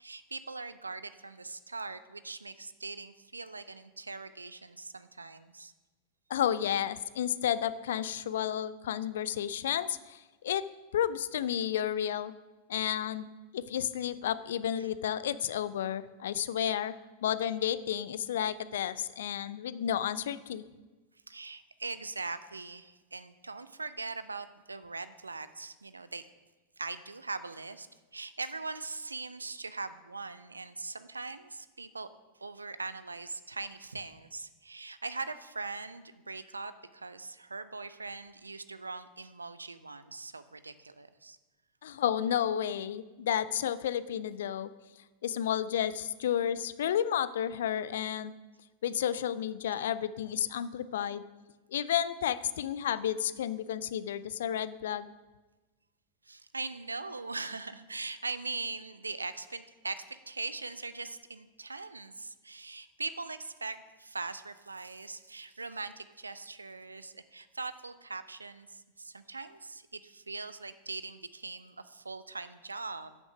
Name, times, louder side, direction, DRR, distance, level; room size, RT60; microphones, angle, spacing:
voice 1, 0.0-5.7 14.8-14.9 21.3-26.3 26.8-27.9 28.1-32.1 32.4-41.4 56.2-73.2, right 3 dB, 80° right, 13 dB, 0.4 m, -41 dB
voice 2, 6.3-10.6 10.9-12.3 12.7-16.9 17.2-20.7 41.8-44.7 45.2-48.3 48.8-51.2 51.7-55.1, left 10 dB, 60° left, 16 dB, 0.4 m, -31 dB
8.8 x 6.3 x 5.9 m, 1.2 s
figure-of-eight pair, 90°, 0 cm